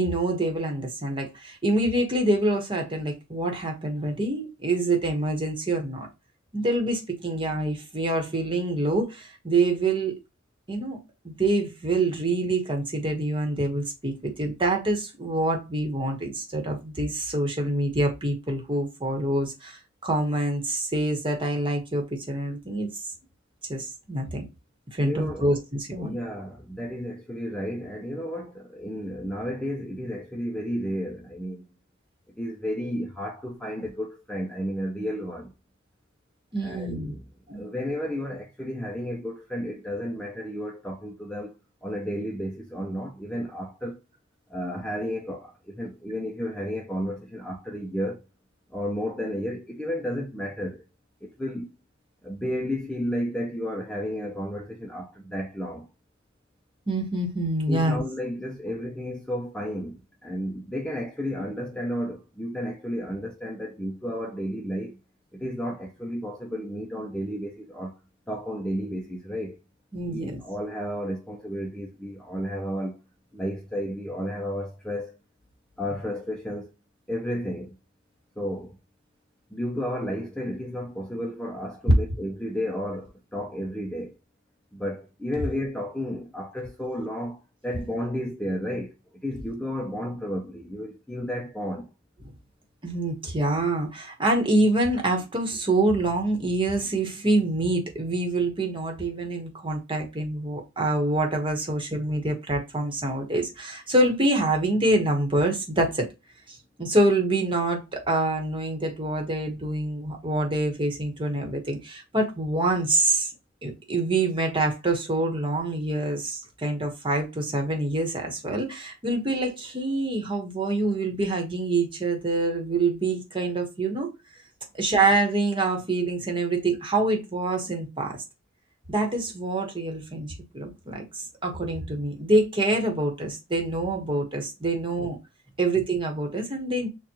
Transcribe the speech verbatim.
know they will understand. Like immediately they will also attend like what happened, buddy? Is it emergency or not? They'll be speaking, yeah, if we are feeling low, they will, you know, they will really consider you and they will speak with you. That is what we want instead of these social media people who follows, comments, says that I like your picture and everything. It's just nothing. You Friend of know, those things you want. yeah, that is actually right. And you know what? In nowadays, it is actually very rare. I mean, it is very hard to find a good friend. I mean, a real one. Mm. And whenever you are actually having a good friend, it doesn't matter you are talking to them on a daily basis or not. Even after uh, having a co- even even if you're having a conversation after a year or more than a year, it even doesn't matter. It will barely feel like that you are having a conversation after that long. Mm-hmm. You sound Yes. like just everything is so fine, and they can actually understand, or you can actually understand that due to our daily life, it is not actually possible meet on daily basis or talk on daily basis, right? We Yes. all have our responsibilities, we all have our lifestyle, we all have our stress, our frustrations, everything. So due to our lifestyle, it is not possible for us to meet every day or talk every day. But even we are talking after so long, that bond is there, right? It is due to our bond, probably. You will feel that bond. Mm, yeah, and even after so long years, if we meet, we will be not even in contact in wha- uh, whatever social media platforms nowadays. So we'll be having their numbers. That's it. So we'll be not uh, knowing that what they're doing, wh- what they're facing to, and everything. But once i- if we met after so long years, kind of five to seven years as well, we'll be like, hey, how are you? We'll be hugging each other. We'll be kind of, you know, sharing our feelings and everything, how it was in past. That is what real friendship looks like, according to me. They care about us. They know about us. They know everything about us, and they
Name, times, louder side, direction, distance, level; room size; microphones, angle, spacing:
voice 1, 0.0-6.1 6.5-10.2 10.7-11.0 11.2-23.0 23.7-24.4 24.9-26.2 36.5-37.1 37.5-37.6 56.9-58.0 69.9-70.4 92.8-106.1 106.5-113.3 113.6-124.1 124.7-128.2 128.9-135.2 135.6-136.9, right 2 dB, 25° right, 1.2 m, -26 dB
voice 2, 25.0-25.6 26.0-31.6 32.4-35.5 36.6-37.3 37.5-41.5 41.8-44.0 44.5-48.2 48.7-50.8 51.2-51.7 52.2-55.9 57.7-65.0 65.3-68.0 68.3-69.6 70.1-73.0 73.3-75.2 75.8-76.7 77.1-77.8 78.4-78.8 79.5-84.2 84.7-88.9 89.2-91.9, equal, 5° left, 0.5 m, -32 dB
7.0 x 2.4 x 2.9 m
head